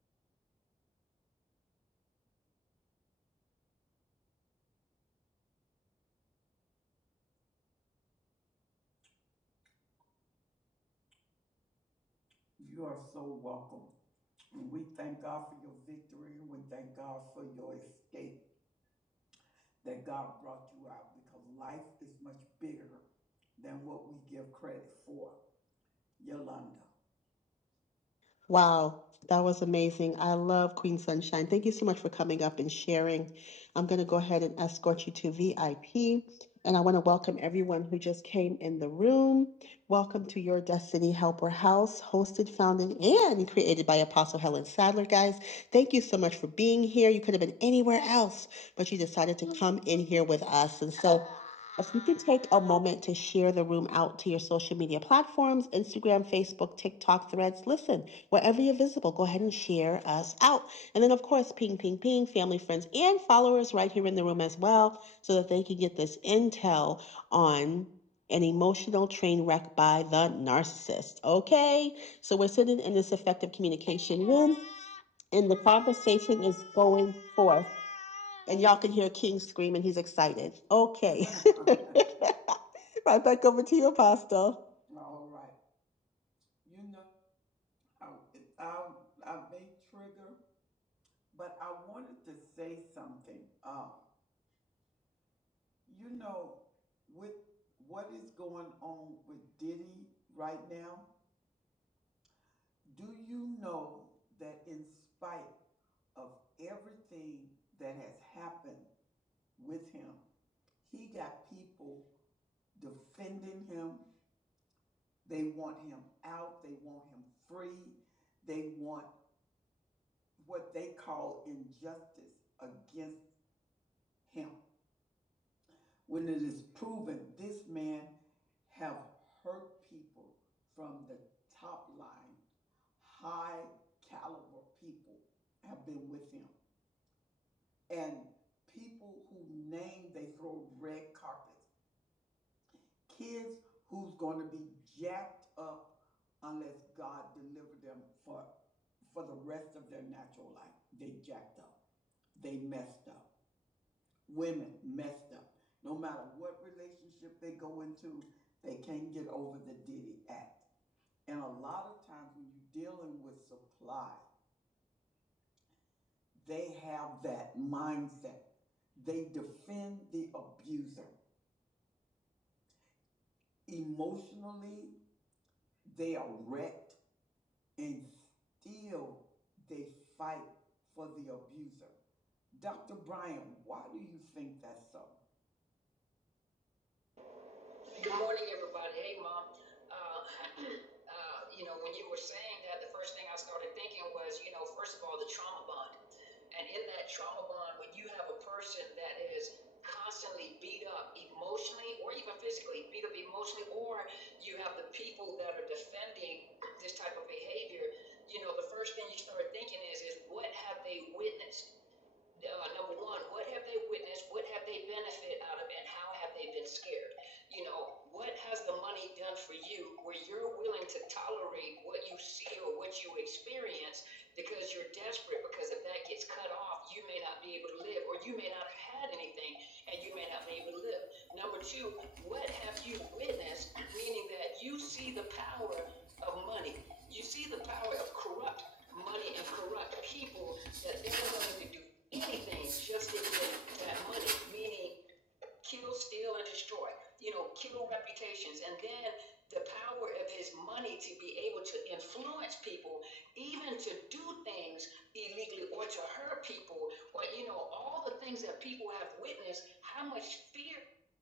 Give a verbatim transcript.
You are so welcome. And we thank God for your victory. We thank God for your escape, that God brought you out, because life is much bigger than what we give credit for. Yolanda. Wow, that was amazing. I love Queen Sunshine. Thank you so much for coming up and sharing. I'm going to go ahead and escort you to V I P. And I want to welcome everyone who just came in the room. Welcome to Your Destiny Helper House, hosted, founded, and created by Apostle Helen Sadler. Guys, thank you so much for being here. You could have been anywhere else, but you decided to come in here with us. And so if you can take a moment to share the room out to your social media platforms, Instagram, Facebook, TikTok, Threads, listen, wherever you're visible, go ahead and share us out. And then, of course, ping, ping, ping, family, friends, and followers right here in the room as well, so that they can get this intel on an emotional train wreck by the narcissist. Okay? So we're sitting in this effective communication room, and the conversation is going forth. And y'all can hear King screaming. He's excited. Okay. Right back over to you, Apostle. All right. You know, I, I, I may trigger, but I wanted to say something. Uh, you know, with what is going on with Diddy right now, do you know that in spite of everything that has happened with him, he got people defending him? They want him out. They want him free. They want what they call injustice against him, when it is proven this man have hurt people from the top line, high caliber people have been with him. And people who name, they throw red carpets. Kids who's going to be jacked up unless God deliver them for, for the rest of their natural life. They jacked up. They messed up. Women messed up. No matter what relationship they go into, they can't get over the Diddy Act. And a lot of times when you're dealing with supply, they have that mindset. They defend the abuser. Emotionally, they are wrecked, and still they fight for the abuser. Doctor Brian, why do you think that's so? Good morning, everybody. Hey, Mom. Uh, uh, you know, when you were saying that, the first thing I started thinking was, you know, first of all, the trauma bond. And in that trauma bond, when you have a person that is constantly beat up emotionally or even physically, beat up emotionally, or you have the people that are defending this type of behavior, you know, the first thing you start thinking is, is what have they witnessed? Uh, number one, what have they witnessed? What have they benefit out of it? And how have they been scared? You know, what has the money done for you where you're willing to tolerate what you see or what you experience because you're desperate? Because if that gets cut off, you may not be able to live, or you may not have had anything and you may not be able to live. Number two, what have you witnessed? Meaning that you see the power of money. You see the power of corrupt money and corrupt people, that they're willing to do anything just to get that money, meaning kill, steal, and destroy, you know, kill reputations. And then the power of his money to be able to influence people, even to do things illegally or to hurt people, or, you know, all the things that people have witnessed, how much fear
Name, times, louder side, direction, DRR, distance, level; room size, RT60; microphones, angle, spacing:
voice 1, 12.6-13.9 14.5-18.3 19.5-23.0 23.6-25.3 26.2-26.9 81.0-81.9 84.9-85.5 86.7-87.1 88.0-90.3 91.3-93.9 95.9-96.5 97.1-97.3 97.8-101.0 102.8-105.5 106.1-106.3 106.6-107.5 107.8-108.8 109.6-110.2 110.9-112.0 112.8-114.0 115.3-117.9 118.4-119.1 120.4-122.3 122.6-123.1 124.3-124.5 125.7-125.8 126.1-128.1 128.7-130.3 130.8-131.2 131.5-132.4 133.0-133.7 134.0-135.2 135.6-136.5 137.9-138.2 138.7-141.5 143.1-143.6 143.9-145.3 145.6-145.8 146.4-148.4 149.1-151.7 152.4-153.2 154.3-155.4 155.8-158.2 158.6-160.5 161.3-164.2 166.5-168.3 169.0-171.1 173.7-174.9 175.8-176.7 177.8-178.3 178.6-179.2 179.7-180.4 181.0-181.9 182.5-185.1, right 1 dB, 5° right, -8 dB, 2.5 m, -47 dB
voice 2, 28.5-28.9 29.3-36.2 36.6-64.9 65.2-67.9 68.3-75.0 75.3-81.4 81.7-84.5, left 5 dB, 50° left, 17 dB, 0.4 m, -28 dB
voice 3, 187.2-244.9 245.6-260.8, right 1 dB, 50° right, 1 dB, 2.1 m, -44 dB
sound 1, 229.9-230.6 231.3-234.3 234.7-238.2 238.6-241.7 242.1-244.9, right 3 dB, 90° right, 0.9 m, -46 dB
7.3 x 5.0 x 7.3 m, 0.66 s
wide cardioid pair, 40°, 14 cm